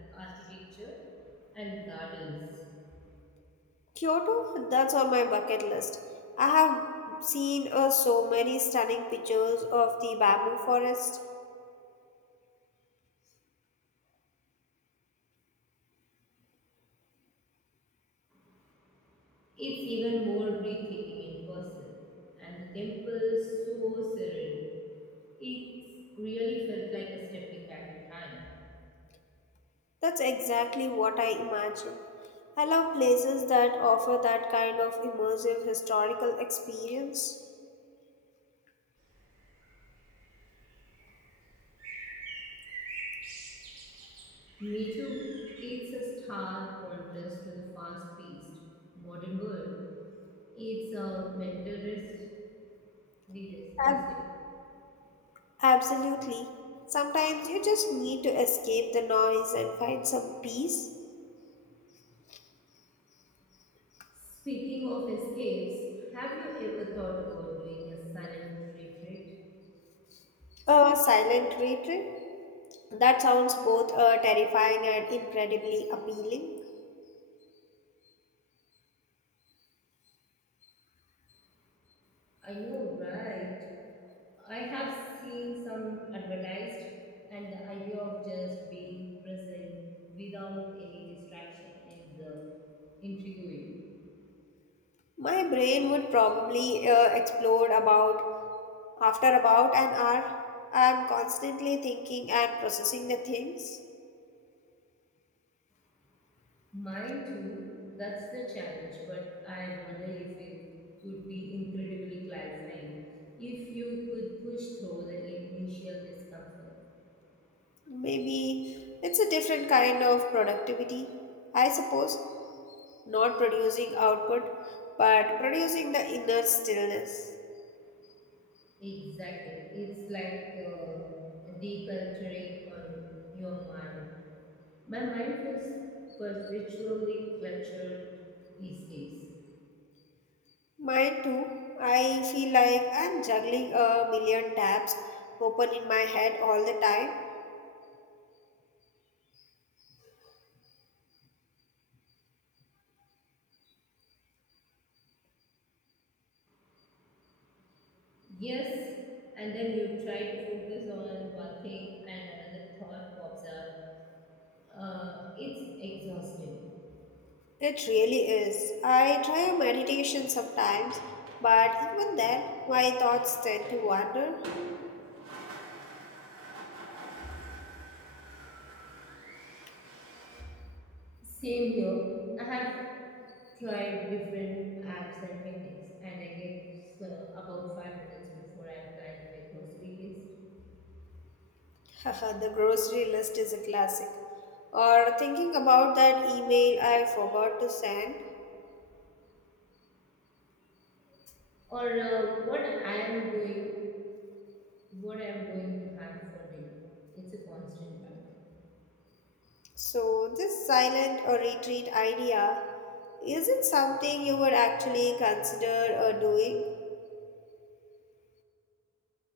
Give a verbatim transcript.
architecture, and gardens. Kyoto, that's on my bucket list. I have seen uh, so many stunning pictures of the bamboo forest. It's even more breathtaking in person, and the temple is so serene. It really felt like a stepping back in time. That's exactly what I imagine. I love places that offer that kind of immersive historical experience. Me too. It's a stark contrast to the fast paced modern world. It's a mental rest, redes- reset. Ab- Absolutely. Sometimes you just need to escape the noise and find some peace. Speaking of escapes, have you ever thought about doing a silent retreat? A silent retreat? That sounds both uh, terrifying and incredibly appealing. I know, right? I have seen some advertised, and the idea of just being present without any distraction is uh, intriguing. My brain would probably uh, explode about after about an hour. I'm constantly thinking and processing the things. Mine too, that's the challenge, but I wonder if it could be incredibly clarifying if you could push through the initial discomfort. Maybe it's a different kind of productivity, I suppose. Not producing output, but producing the inner stillness. Exactly. It's like uh, decluttering on your mind. My mind feels perpetually cluttered these days. Mine too. I feel like I'm juggling a million tabs open in my head all the time. Yes, and then you try to focus on one thing and another thought pops up. Uh, it's exhausting. It really is. I try a meditation sometimes, but even then, my thoughts tend to wander. Same here. I have tried different apps and techniques, and I get uh, about five minutes before I plan my grocery list. Haha, the grocery list is a classic. Or thinking about that email I forgot to send. Or uh, what I am doing, what I am going to have for dinner. It's a constant battle. So, this silent or retreat idea, is it something you would actually consider uh, doing?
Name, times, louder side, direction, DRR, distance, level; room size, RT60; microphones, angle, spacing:
voice 1, 0.1-0.9 1.5-2.4 18.4-18.5 19.5-22.0 22.4-24.7 25.3-25.6 26.1-28.5 44.6-45.3 45.6-48.4 48.9-49.8 50.5-52.2 53.3-54.0 64.4-65.7 66.0-69.2 82.4-83.5 84.4-84.9 85.2-86.7 87.3-89.8 90.1-92.4 93.0-93.8 106.7-110.5 111.0-113.0 113.4-116.7 128.8-131.1 131.4-133.0 133.3-134.1 134.8-135.7 136.2-138.1 138.5-139.1 158.3-158.9 159.3-163.7 164.7-166.7 169.5-169.6 174.7-175.1 177.2-177.4 181.4-182.1 182.4-182.7 183.5-186.6 187.0-190.1 201.1-201.2 201.7-203.7 204.9-206.8 207.1-208.2, equal, 5° left, -7 dB, 1.1 m, -38 dB
voice 2, 4.0-5.9 6.4-11.1 30.0-32.0 32.6-37.4 53.8-54.0 55.6-56.5 56.9-60.8 70.7-72.0 72.9-76.6 95.2-98.2 99.0-100.3 100.7-103.8 117.9-118.7 119.0-121.1 121.5-122.2 123.1-127.1 140.8-145.0 145.4-147.1 167.6-168.6 168.8-171.0 171.4-174.4 192.0-194.0 194.7-198.2 209.8-212.6 213.2-216.6, left 5 dB, 35° left, 9 dB, 0.4 m, -26 dB
sound 1, 39.0-45.6, right 3 dB, 85° right, 1.7 m, -46 dB
sound 2, 169.3-180.4, right 2 dB, 65° right, 1.3 m, -47 dB
14.5 x 5.7 x 2.9 m, 2.6 s
head